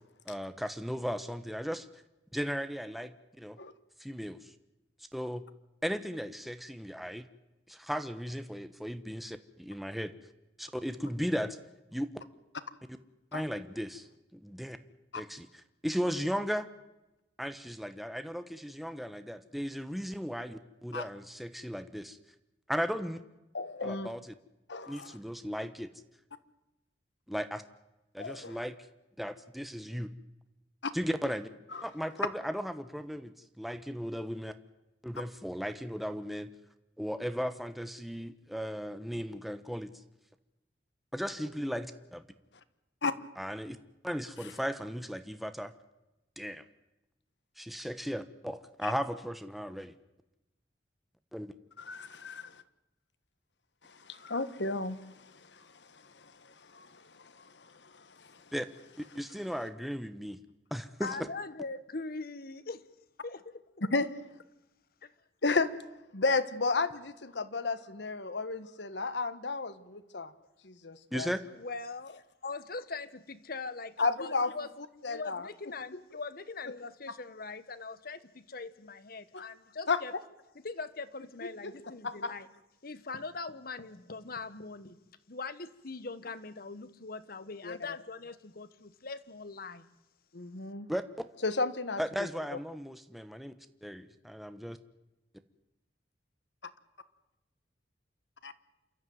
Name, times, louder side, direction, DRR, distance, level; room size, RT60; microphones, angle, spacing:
voice 1, 0.3-1.9 2.3-3.6 4.0-4.5 5.1-5.4 5.8-7.3 7.7-10.1 10.6-11.6 11.9-12.1 13.3-14.1 14.3-14.8 15.1-15.5 15.8-16.7 17.4-22.2 22.7-23.2 23.8-24.3 24.9-25.9 27.3-27.6 28.1-28.7 29.2-30.1 30.9-31.5 31.8-33.3 33.6-34.5 35.0-36.5 37.0-39.9 41.1-42.2 43.4-43.8 44.0-45.7 46.4-46.6 47.6-49.9 51.3-51.5 58.5-58.7 59.1-60.4 60.7-61.3 71.1-71.4 90.9-91.0 92.0-93.5 93.8-94.8, equal, ahead, 10 dB, 1.0 m, -36 dB
voice 2, 23.5-24.1 24.7-25.2 28.2-28.6 30.8-30.9 43.0-43.1 51.8-52.6 53.8-55.6 55.9-57.9 58.2-58.4 63.9-64.1 65.4-65.7 66.1-70.3 70.6-71.3 74.0-74.5 75.0-75.5 79.3-79.4 79.9-80.0 81.6-81.7 82.0-82.3 87.6-87.8 90.3-90.9 91.4-92.3 98.4-98.5, left 3 dB, 75° left, 13 dB, 1.3 m, -33 dB
voice 3, 61.0-62.8 63.2-63.4 65.0-65.1 71.5-74.7 75.1-80.1 80.6-82.5 82.8-85.0 85.3-89.9, left 3 dB, 55° left, 12 dB, 1.3 m, -41 dB
28.0 x 13.0 x 9.4 m, 0.97 s
head